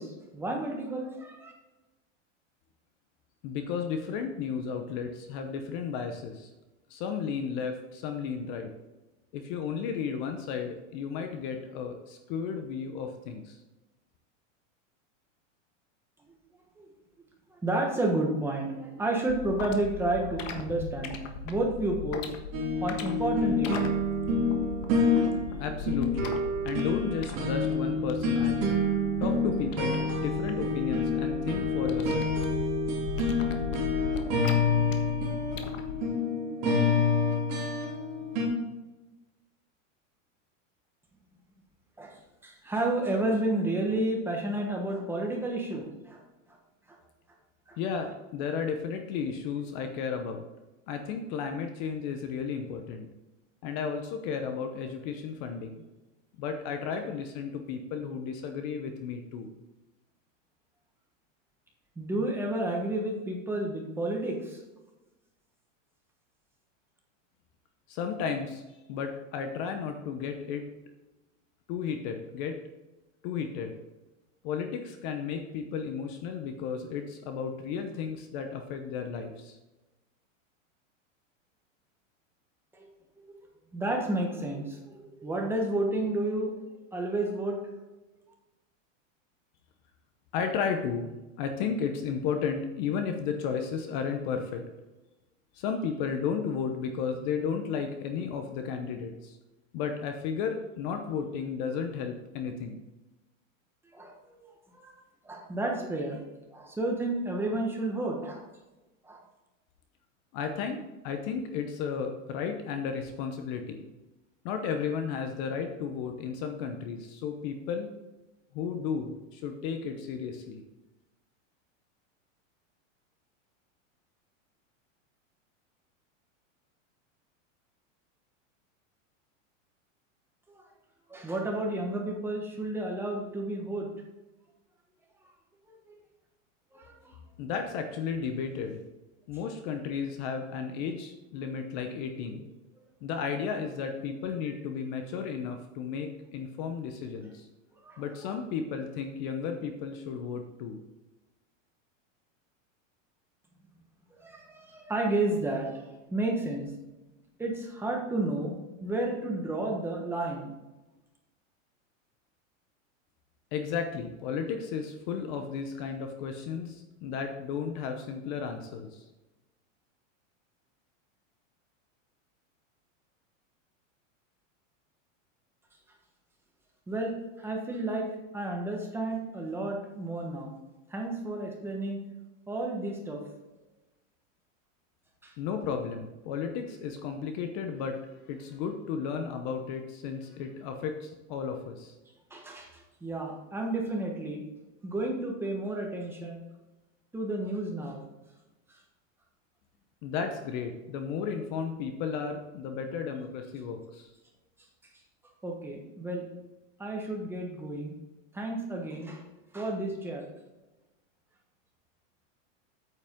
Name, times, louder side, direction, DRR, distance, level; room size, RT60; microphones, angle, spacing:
voice 1, 0.0-1.5 16.8-16.9 17.5-22.3 22.8-23.9 42.0-46.2 46.9-47.0 47.7-47.8 62.0-64.6 82.7-82.9 83.7-86.5 86.9-87.8 103.9-105.0 105.2-106.2 106.5-108.4 109.0-109.2 130.5-130.6 131.1-133.9 135.7-135.8 136.7-137.2 147.8-148.0 154.2-156.7 157.4-160.5 176.9-180.6 180.9-182.0 182.5-183.2 185.2-185.3 192.3-194.4 194.8-196.4 197.1-198.1 205.4-206.3 206.8-207.9 208.3-209.2 209.5-210.2, right 2 dB, 5° right, 0 dB, 1.2 m, -31 dB
voice 2, 3.4-6.5 6.9-8.7 9.3-13.6 25.5-26.4 26.6-28.7 29.2-32.3 47.8-50.4 50.9-53.1 53.6-55.8 56.4-59.5 67.9-68.6 68.9-70.7 71.7-72.6 73.2-73.7 74.4-79.6 90.3-94.6 95.5-99.4 99.7-102.8 110.3-113.8 114.4-117.9 118.5-120.6 137.4-138.8 139.3-142.5 143.0-147.5 148.0-150.8 163.5-169.0 185.4-188.0 188.3-191.9 200.0-204.1, left 6 dB, 35° left, 6 dB, 0.8 m, -33 dB
sound 1, 19.3-35.9, left 6 dB, 75° left, 1.5 m, -38 dB
sound 2, 22.5-38.5, left 3 dB, 35° right, 2.9 m, -28 dB
8.9 x 8.0 x 3.7 m, 1.1 s
supercardioid pair, 155°, 38 cm